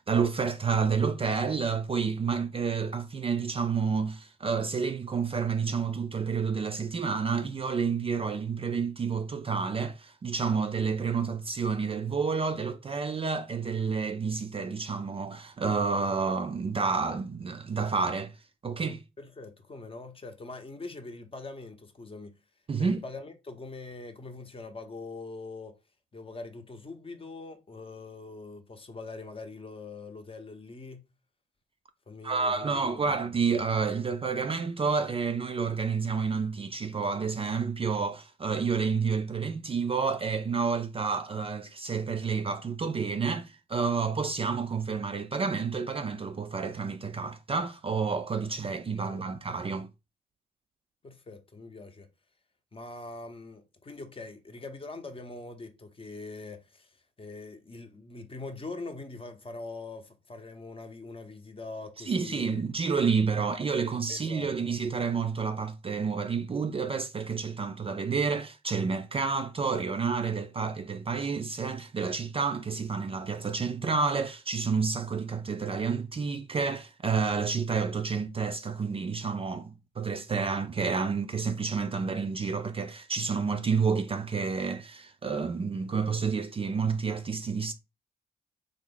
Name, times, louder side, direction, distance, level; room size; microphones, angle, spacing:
voice 1, 0.0-18.3 18.6-19.0 22.7-23.0 32.2-49.9 62.1-87.7, right 5 dB, 30° right, 0.4 m, -29 dB
voice 2, 19.2-22.3 22.8-25.8 26.1-31.1 32.1-33.1 35.9-36.0 48.4-48.5 49.0-49.2 51.0-52.1 52.7-62.6 63.6-63.7 64.1-64.7, left 3 dB, 30° left, 0.7 m, -43 dB
3.3 x 2.0 x 3.7 m
supercardioid pair, 50°, 19 cm